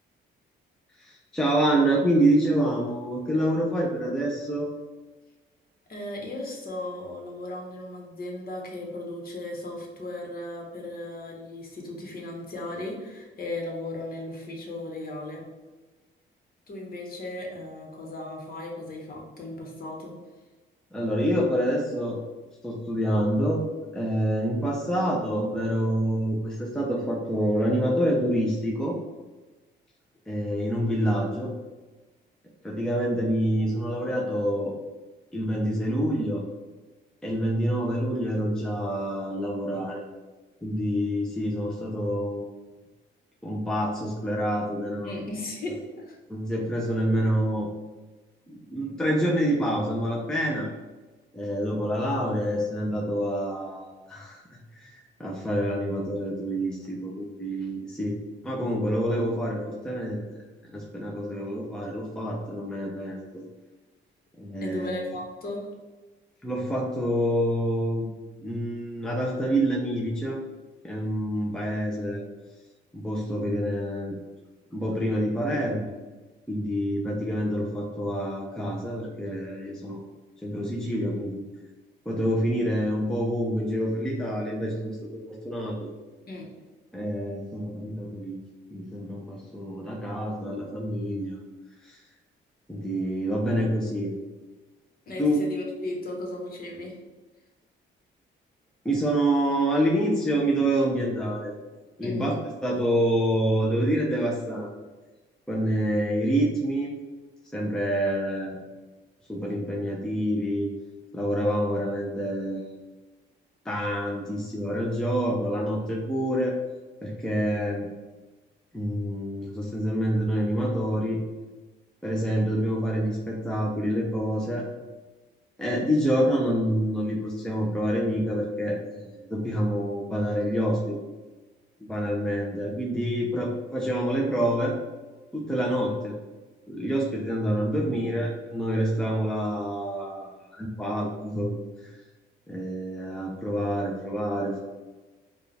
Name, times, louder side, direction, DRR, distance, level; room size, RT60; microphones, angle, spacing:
voice 1, 1.0-4.7 20.9-22.2 22.6-23.6 23.9-29.0 30.3-31.5 32.6-34.8 35.3-36.4 37.2-40.0 40.6-42.5 43.4-45.1 46.3-47.7 48.5-50.7 51.3-58.2 58.4-60.4 60.7-63.4 64.4-64.9 66.4-68.1 68.4-70.4 70.8-72.2 72.9-74.2 74.7-75.9 76.5-80.0 80.4-81.4 82.1-85.9 86.9-88.4 88.7-91.4 91.8-92.0 92.7-94.1 95.2-95.4 98.8-101.5 102.0-102.4 102.6-104.7 105.5-106.9 107.5-108.6 109.3-110.7 111.1-112.8 113.6-116.5 117.0-117.9 118.7-121.2 122.0-124.7 125.6-131.1 131.9-134.7 135.3-136.1 136.7-142.0 142.5-144.6, equal, 5° left, -2 dB, 0.6 m, -27 dB
voice 2, 5.9-15.4 16.7-20.1 45.0-46.2 64.6-65.7 86.3-86.5 95.1-97.0 102.0-102.3 137.7-138.2, left 2 dB, 45° left, 0 dB, 1.2 m, -36 dB
4.6 x 2.4 x 3.3 m, 1.2 s
cardioid pair, 90°, 20 cm